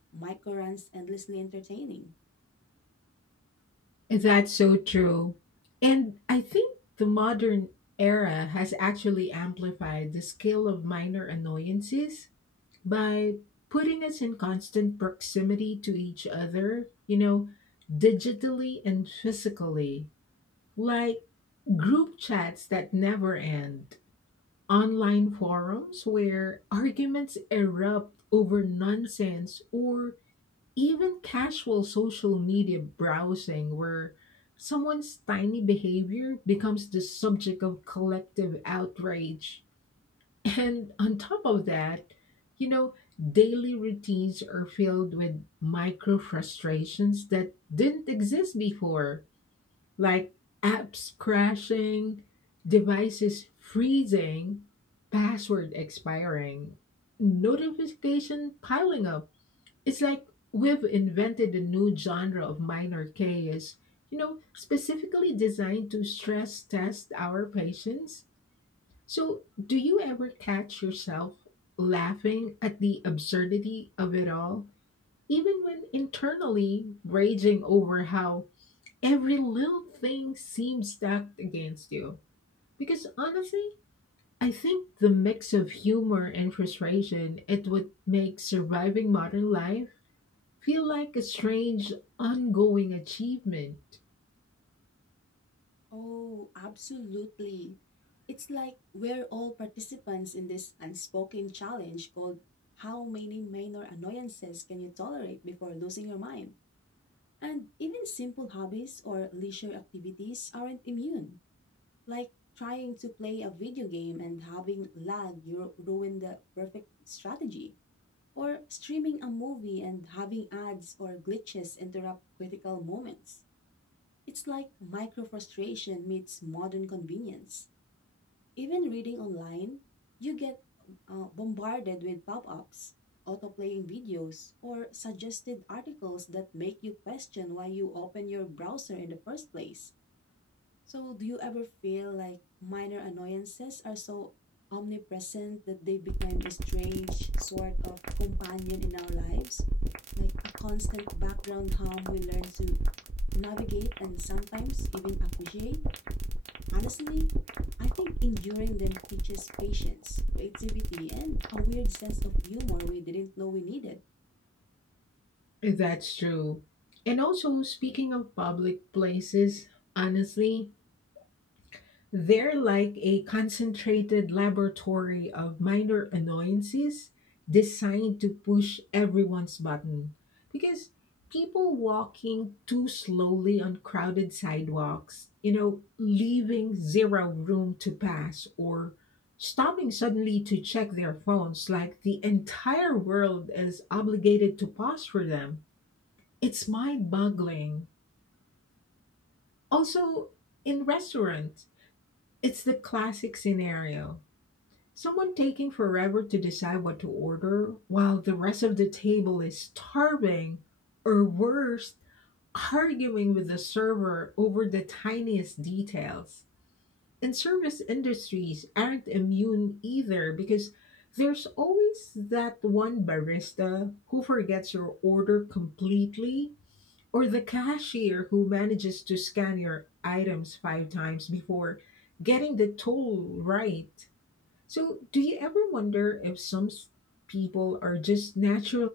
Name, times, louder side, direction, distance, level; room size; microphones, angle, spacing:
voice 1, 0.1-2.1 95.9-97.7 98.5-102.4 102.8-106.5 107.4-111.4 112.1-112.3 112.6-116.7 117.1-117.7 118.4-123.4 124.4-127.6 128.6-129.8 130.2-130.6 130.9-132.9 133.3-139.9 140.9-142.4 142.6-144.3 144.7-149.6 150.2-150.3 150.6-152.8 153.3-155.8 156.7-157.3 157.8-164.0, left 3 dB, 55° left, 0.9 m, -37 dB
voice 2, 4.1-5.3 5.8-7.7 8.0-12.2 12.8-13.4 13.7-17.5 17.9-20.0 20.8-21.2 21.7-23.8 24.7-30.1 30.8-34.1 34.6-39.6 40.4-42.0 42.6-49.2 50.0-50.3 50.6-52.2 52.6-54.6 55.1-56.7 57.2-59.2 59.9-60.2 60.5-63.7 64.1-68.2 69.1-71.3 71.8-74.7 75.3-78.4 79.0-82.2 82.9-83.7 84.4-89.9 90.6-93.8 165.6-166.6 167.1-169.6 170.0-170.7 172.1-177.1 177.5-180.1 180.5-180.9 181.3-188.9 189.4-195.6 196.4-197.9 199.7-200.3 200.7-201.5 202.4-204.2 205.0-210.6 211.0-211.9 212.5-216.2 217.2-220.7 221.1-226.5 227.1-231.8 232.2-233.9 234.7-236.8 237.3-238.9, left 4 dB, 80° left, 0.6 m, -28 dB
sound 1, 146.1-162.9, right 1 dB, 35° right, 0.4 m, -30 dB
3.0 x 2.1 x 3.3 m
head